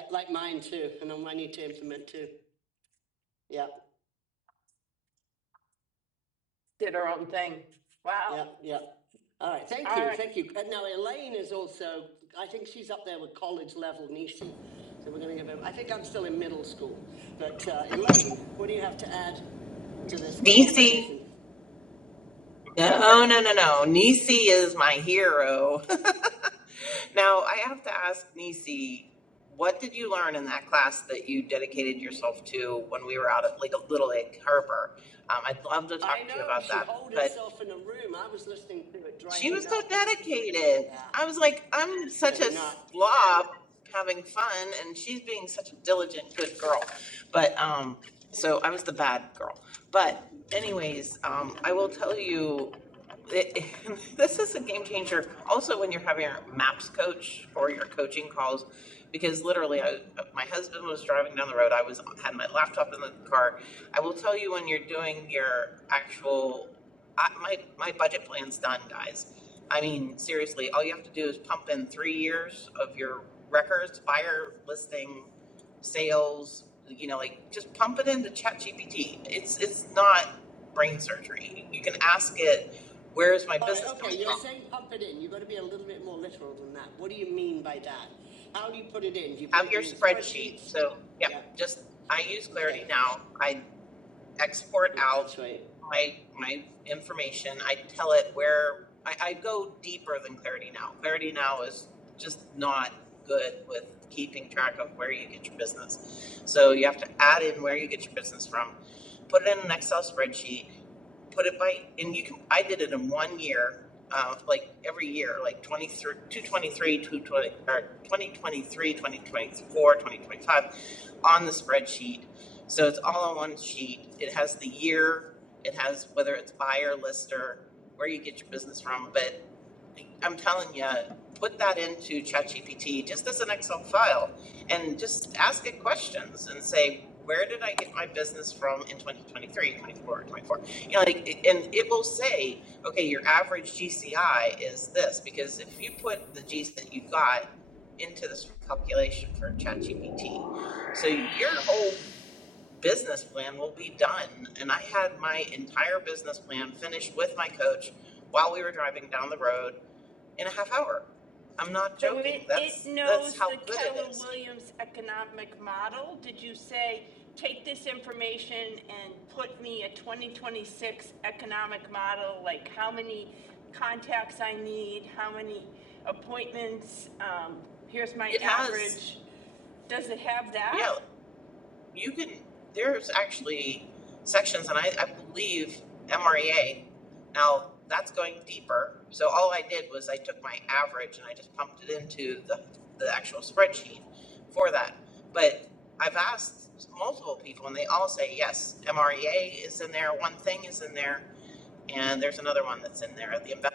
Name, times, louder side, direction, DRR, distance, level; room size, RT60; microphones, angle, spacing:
voice 1, 0.0-2.3 3.5-3.7 8.3-8.8 9.4-12.0 12.3-19.4 20.1-21.2 36.0-39.8 40.9-41.1 42.2-42.7 83.6-90.8 91.3-91.4 92.5-92.9 94.9-95.6, right 10 dB, 45° right, 2 dB, 3.0 m, -36 dB
voice 2, 6.8-7.6 8.0-8.4 9.8-10.2 162.0-177.6 177.9-179.5 179.9-180.9, right 7 dB, 70° right, 4 dB, 2.2 m, -35 dB
voice 3, 14.4-15.1 18.1-18.2 18.6-18.7 19.4-21.0 21.8-22.2 22.8-29.0 29.6-36.8 37.1-37.3 39.3-40.8 41.1-42.5 42.9-43.5 43.9-47.9 48.3-66.7 67.2-75.3 75.8-76.6 76.9-83.8 84.1-84.4 89.5-91.3 91.6-95.2 95.8-98.8 99.0-125.2 125.6-127.6 128.0-159.8 160.4-161.0 161.6-162.1 162.5-162.6 163.1-164.2 173.6-173.8 178.3-178.7 179.6-179.9 180.7-181.0 181.3-195.5 196.0-196.5 196.9-203.7, left 1 dB, 5° left, 9 dB, 1.5 m, -28 dB
sound 1, 145.7-146.4 147.7-147.8 148.4-152.5, left 9 dB, 70° left, 2.1 m, -36 dB
20.5 x 13.5 x 4.7 m, 0.43 s
figure-of-eight pair, 70°, 31 cm